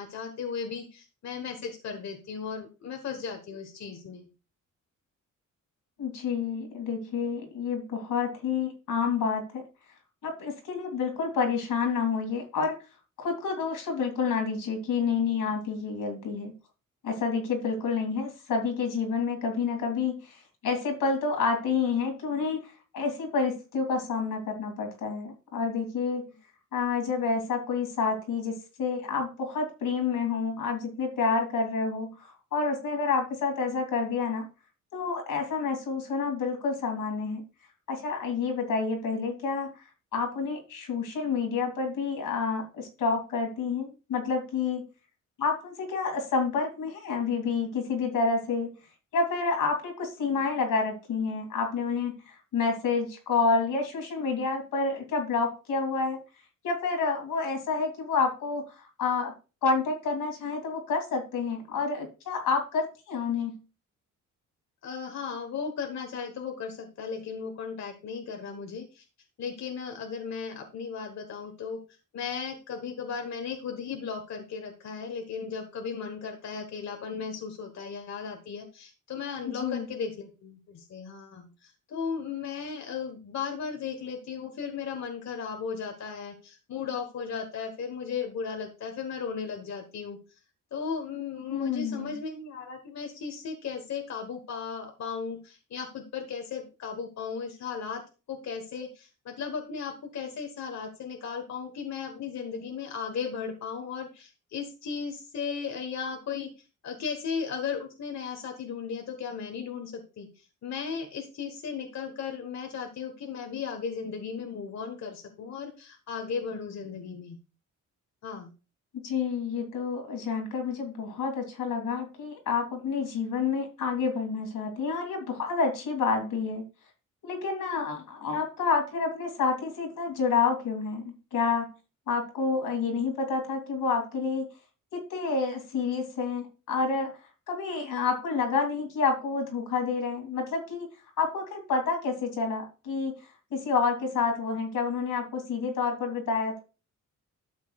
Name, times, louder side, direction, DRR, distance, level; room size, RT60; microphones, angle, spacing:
voice 1, 0.0-4.2 64.8-69.0 69.4-71.8 72.1-90.4 90.7-98.0 98.3-106.5 106.8-117.4 118.2-118.5, left 6 dB, 60° left, 5 dB, 1.2 m, -36 dB
voice 2, 6.0-9.6 10.2-12.8 13.2-16.5 17.0-26.2 26.7-34.5 34.9-37.4 37.9-39.8 40.1-44.8 45.4-48.7 49.1-56.2 56.6-59.3 59.6-63.5 79.4-79.9 91.5-92.2 119.0-126.6 127.2-131.7 132.1-134.5 134.9-137.1 137.5-140.9 141.2-143.1 143.5-146.6, left 5 dB, 90° left, 3 dB, 2.8 m, -29 dB
12.0 x 7.2 x 2.4 m, 0.32 s
cardioid pair, 130°, 31 cm